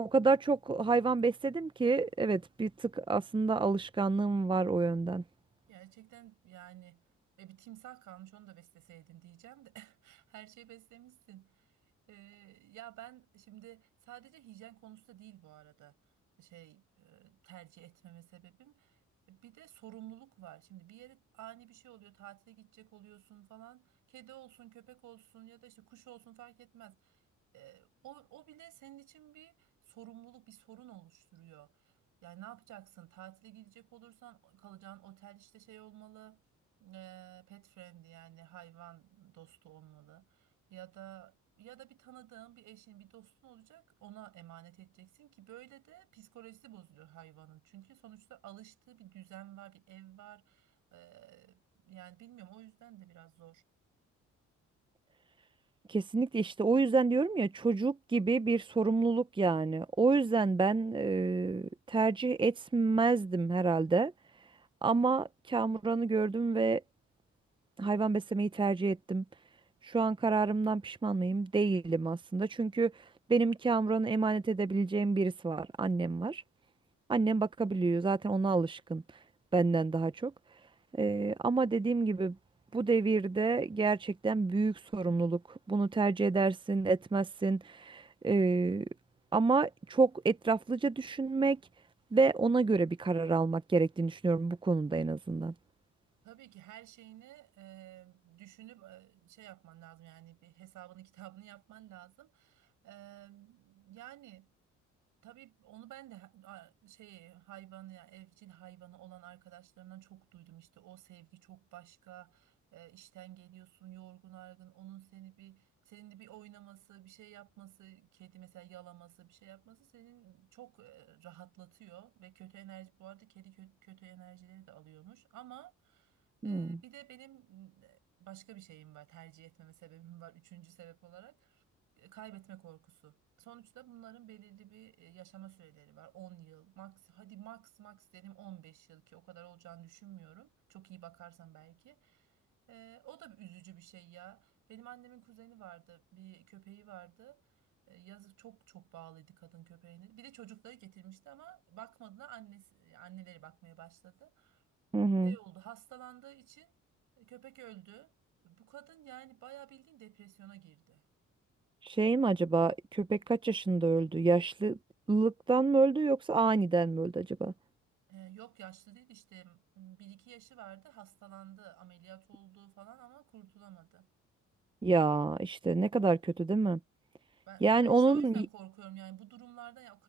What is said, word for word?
O kadar çok hayvan besledim ki evet bir tık aslında alışkanlığım var o yönden. Gerçekten yani e, bir timsah kalmış onu da besleseydin diyeceğim de her şeyi beslemişsin. Ee, Ya ben şimdi sadece hijyen konusu da değil bu arada şey e, tercih etmeme sebebim. Bir de sorumluluk var. Şimdi bir yere ani bir şey oluyor, tatile gidecek oluyorsun falan. Kedi olsun, köpek olsun ya da işte kuş olsun fark etmez. Ee, o, o bile senin için bir sorumluluk, bir sorun oluşturuyor. Yani ne yapacaksın? Tatile gidecek olursan kalacağın otel işte şey olmalı, e, pet friendly yani hayvan dostu olmalı. Ya da ya da bir tanıdığın, bir eşin, bir dostun olacak. Ona emanet edeceksin ki böyle de psikolojisi bozuluyor hayvanın. Çünkü sonuçta alıştığı bir düzen var, bir ev var. Ee, Yani bilmiyorum o yüzden de biraz zor. Kesinlikle işte o yüzden diyorum ya çocuk gibi bir sorumluluk yani. O yüzden ben e, tercih etmezdim herhalde. Ama Kamuran'ı gördüm ve hayvan beslemeyi tercih ettim. Şu an kararımdan pişman mıyım? Değilim aslında. Çünkü benim Kamuran'ı emanet edebileceğim birisi var. Annem var. Annem bakabiliyor. Zaten ona alışkın. Benden daha çok. Ee, ama dediğim gibi bu devirde gerçekten büyük sorumluluk. Bunu tercih edersin, etmezsin. Ee, Ama çok etraflıca düşünmek ve ona göre bir karar almak gerektiğini düşünüyorum bu konuda en azından. Tabii ki her şeyini e, düşünüp e, şey yapman lazım yani bir hesabını kitabını yapman lazım. E, Yani tabii onu ben de ha- a- şey hayvanı ya evcil hayvanı olan arkadaşlarımdan çok duydum işte o sevgi çok başka. E, işten geliyorsun yorgun argın onun seni bir seninle bir oynaması bir şey yapması kedi mesela yalaması bir şey yapması senin çok e, rahatlatıyor ve kötü enerji bu arada kedi kö- kötü enerjileri de alıyormuş ama e, Hmm. bir de benim e, başka bir şeyim var tercih etmeme sebebim var üçüncü sebep olarak e, kaybetme korkusu. Sonuçta bunların belirli bir e, yaşama süreleri var. on yıl, max, hadi max max dedim on beş yıl ki o kadar olacağını düşünmüyorum. Çok iyi bakarsan belki. E, o da bir üzücü bir şey ya. Benim annemin kuzeni vardı, bir köpeği vardı. E, yazık çok çok bağlıydı kadın köpeğine. Bir de çocukları getirmişti ama bakmadılar. Annesi, anneleri bakmaya başladı. Hı hı. Şey oldu, hastalandığı için köpek öldü. Bu kadın yani bayağı bildiğin depresyona girdi. Şey mi acaba köpek kaç yaşında öldü? Yaşlılıktan mı öldü yoksa aniden mi öldü acaba? Ee, yok yaşlı değil işte bir iki yaşı vardı hastalandı ameliyat oldu falan ama kurtulamadı. Ya işte ne kadar kötü değil mi? Ben, ben Yani işte o onun yüzden korkuyorum yani bu durumlarda ya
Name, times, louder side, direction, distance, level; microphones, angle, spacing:
voice 1, 0.0-5.2 55.9-64.1 64.8-66.8 67.8-69.2 69.8-72.9 73.3-76.4 77.1-79.0 79.5-80.3 80.9-82.3 82.7-88.9 89.3-91.6 92.1-95.5 126.4-126.8 154.9-155.3 161.8-164.8 165.1-167.5 174.8-176.8 177.6-178.5, right 4 dB, 15° right, 0.8 m, -28 dB
voice 2, 5.7-7.0 7.4-11.7 12.1-16.0 16.4-19.0 19.3-27.2 27.5-31.9 32.2-36.4 36.8-53.6 96.2-104.5 105.2-126.2 126.4-131.6 132.0-142.3 142.7-147.4 147.9-154.6 155.2-156.8 157.2-158.1 158.4-161.0 168.1-174.1 177.5-180.0, right 14 dB, 90° right, 6.8 m, -53 dB
cardioid pair, 90°, 30 cm